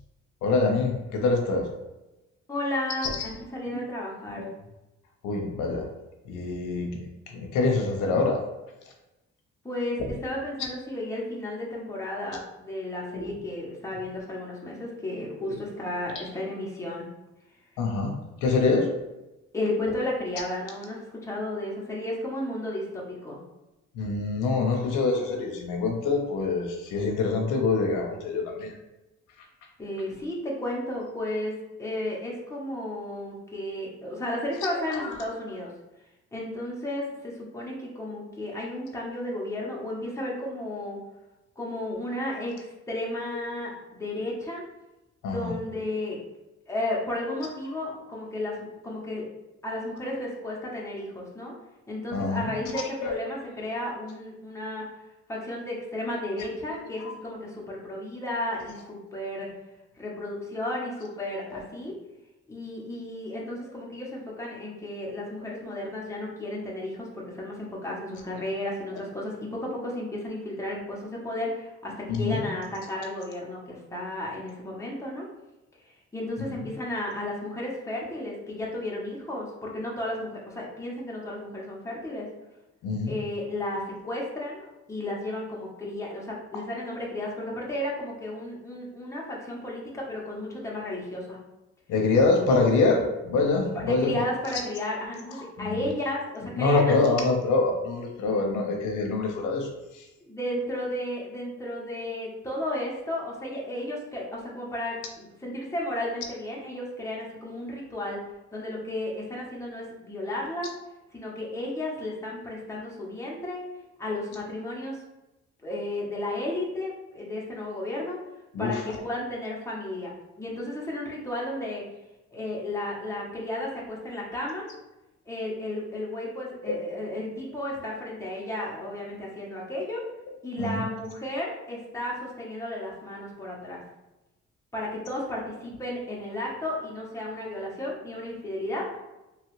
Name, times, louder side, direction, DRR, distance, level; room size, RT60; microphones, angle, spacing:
voice 1, 0.4-1.7 3.0-3.2 4.3-4.5 5.2-5.9 6.2-7.0 7.3-8.4 13.1-13.3 15.4-15.6 17.8-18.2 18.4-18.9 23.9-28.7 35.0-35.1 45.2-45.5 52.1-52.4 52.7-53.1 72.1-72.5 82.8-83.1 91.9-94.1 95.6-95.9 96.6-100.1 118.5-118.8 130.6-130.8, left 3 dB, 90° left, 2 dB, 0.6 m, -25 dB
voice 2, 2.5-4.5 9.6-17.1 19.5-23.4 29.8-31.5 31.8-35.7 36.3-41.0 41.6-44.6 45.3-46.2 46.7-48.6 48.8-49.2 49.6-51.5 51.9-54.8 55.3-59.5 60.0-61.9 62.5-75.3 75.8-82.3 83.1-91.4 92.4-92.6 93.7-97.2 100.2-108.2 108.5-110.7 111.1-113.6 114.0-115.0 115.6-118.2 118.6-121.8 122.3-124.7 125.3-130.0 130.4-133.8 134.7-139.0, left 1 dB, 10° left, -4 dB, 0.8 m, -33 dB
2.9 x 2.4 x 3.1 m, 0.99 s
cardioid pair, 90°, 30 cm